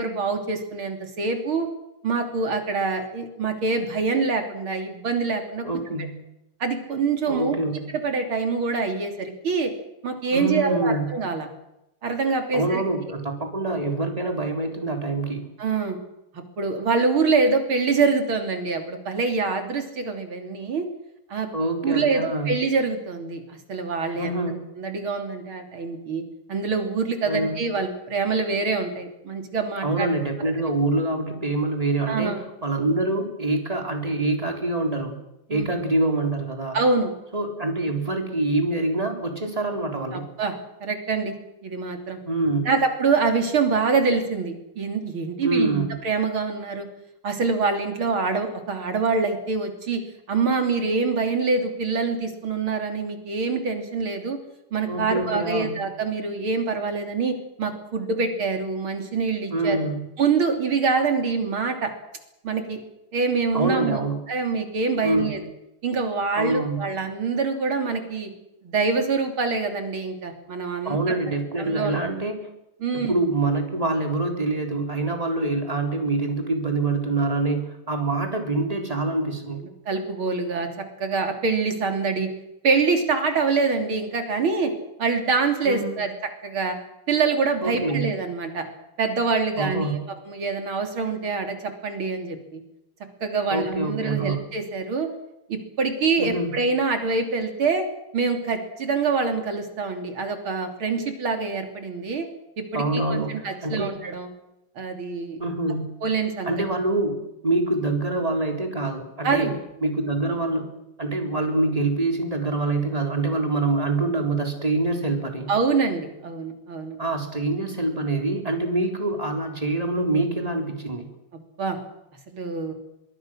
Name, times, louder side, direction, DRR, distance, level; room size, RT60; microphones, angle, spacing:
voice 1, 0.0-1.7 2.0-5.7 6.6-7.6 7.9-9.7 10.0-11.5 12.0-12.8 15.6-16.0 16.3-20.8 21.3-21.5 21.8-24.4 24.8-26.2 26.5-30.1 32.1-32.4 35.5-35.7 36.7-37.1 40.1-40.5 40.8-41.3 41.6-42.2 42.7-46.9 47.2-50.0 50.3-54.4 54.7-59.9 60.2-61.9 62.4-62.8 63.1-64.0 64.3-65.4 65.8-68.3 68.6-71.1 71.6-72.1 72.8-73.2 79.9-82.3 82.6-84.7 85.0-86.1 86.4-86.8 87.1-88.7 89.0-90.0 90.3-92.6 93.2-95.1 95.5-97.8 98.1-102.3 102.6-104.3 104.8-105.4 106.0-106.6 109.2-109.6 115.5-117.0 121.3-121.8 122.3-122.7, right 4 dB, 70° right, 5 dB, 4.0 m, -25 dB
voice 2, 5.6-6.2 7.3-7.7 10.3-11.1 12.5-15.5 21.5-22.6 24.1-24.6 27.2-27.6 29.8-35.2 35.5-36.8 37.3-40.2 42.3-42.7 45.4-46.0 54.9-55.8 59.5-60.0 63.5-64.2 65.0-65.4 66.4-66.9 70.8-72.4 72.9-79.6 85.6-86.0 87.6-88.1 89.6-90.0 93.5-94.4 96.2-96.5 102.7-104.0 105.4-105.9 106.4-107.2 107.4-109.5 109.8-115.5 117.0-121.1, right 2 dB, 15° right, 3 dB, 3.9 m, -25 dB
23.5 x 23.0 x 6.4 m, 0.88 s
omnidirectional pair, 2.4 m